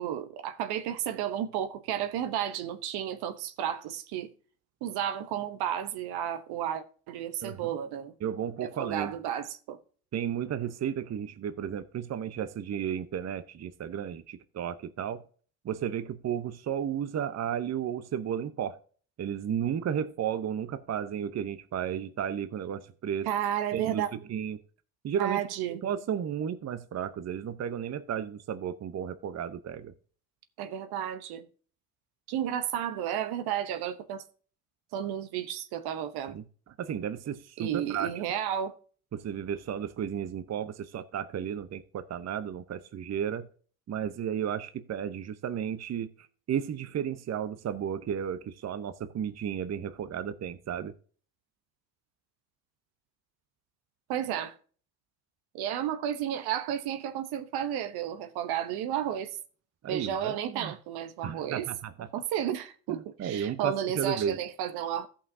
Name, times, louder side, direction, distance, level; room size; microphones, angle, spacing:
voice 1, 0.0-4.3 4.8-8.1 8.6-9.8 23.3-24.1 25.2-25.8 30.6-31.4 32.3-34.2 34.9-36.4 37.6-38.7 54.1-54.5 55.5-59.3 59.9-61.7 62.1-65.1, right 10 dB, 65° right, 1.0 m, -32 dB
voice 2, 8.2-9.1 10.1-15.2 15.6-18.8 19.2-23.3 23.7-24.6 25.0-25.4 25.7-29.9 36.3-38.1 39.1-43.5 43.9-50.9 59.8-60.7 61.2-62.1 62.9-64.4, right 9 dB, 40° right, 0.9 m, -33 dB
16.5 x 5.7 x 2.7 m
hypercardioid pair, 55°, 41 cm